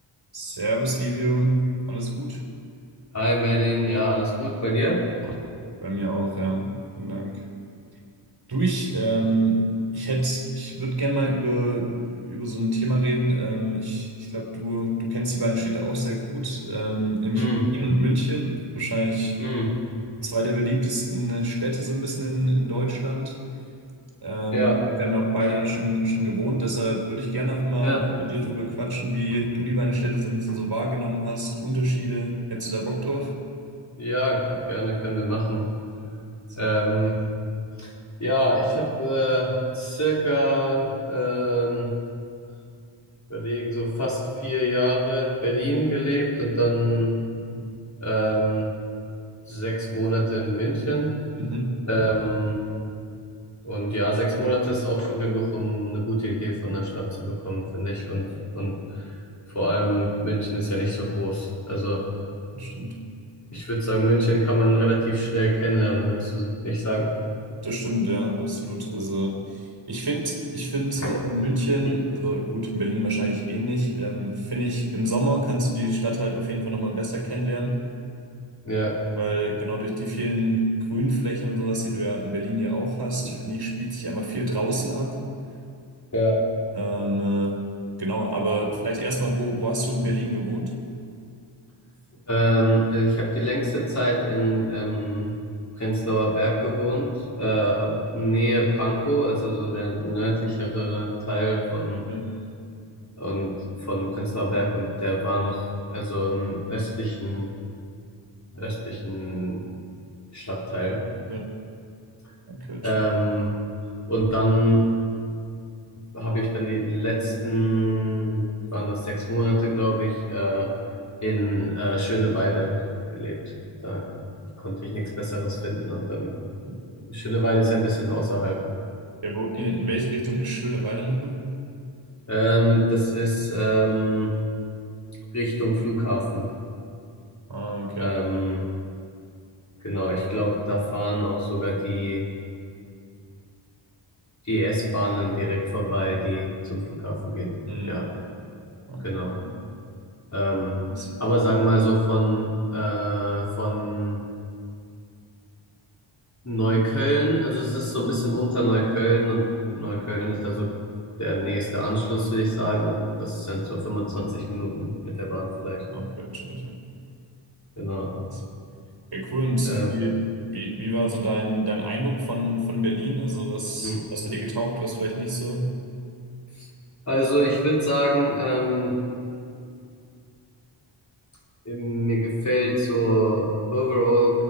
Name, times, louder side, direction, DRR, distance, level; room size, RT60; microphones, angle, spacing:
voice 1, 0.3-2.4 5.8-7.4 8.5-19.4 20.2-23.4 24.2-24.7 25.0-33.3 36.6-36.7 47.5-47.6 51.4-51.8 61.9-62.0 62.5-63.0 67.6-77.8 79.2-85.2 86.7-87.6 88.0-90.7 102.1-102.4 111.3-111.5 112.5-112.9 126.7-126.8 129.2-131.4 137.5-138.1 147.7-148.2 148.9-149.5 150.9-151.2 164.1-164.3 165.9-166.8 168.0-168.4 169.1-170.2 170.5-175.7, right 1 dB, 55° right, -1 dB, 3.4 m, -26 dB
voice 2, 3.1-5.4 17.4-17.6 19.4-19.8 24.5-24.8 25.4-25.5 27.8-28.1 28.4-28.6 34.0-35.7 36.6-37.2 37.8-37.9 38.2-41.9 43.3-47.2 48.0-48.7 49.5-51.1 51.9-52.6 53.6-58.3 58.5-59.1 59.5-62.1 63.5-67.1 71.0-71.2 71.8-71.9 78.6-79.0 83.2-83.4 86.1-86.5 88.6-88.7 92.3-95.3 95.8-102.1 103.2-105.7 105.9-107.5 108.5-109.6 110.3-111.0 112.8-113.5 114.1-114.9 116.0-118.4 118.7-120.7 121.2-122.8 123.1-123.5 123.8-124.1 124.6-126.4 127.0-128.6 129.8-130.0 132.3-134.4 135.3-136.5 138.0-138.6 139.8-142.3 144.4-147.6 147.8-148.1 149.0-149.4 150.3-150.8 151.2-154.3 156.4-160.7 161.2-165.8 167.8-168.1 169.6-169.9 173.8-174.0 176.6-176.7 177.1-179.0 181.6-184.4, right 1 dB, 35° left, -4 dB, 4.2 m, -25 dB
26.5 x 9.5 x 5.4 m, 2.3 s
wide cardioid pair, 105°, 46 cm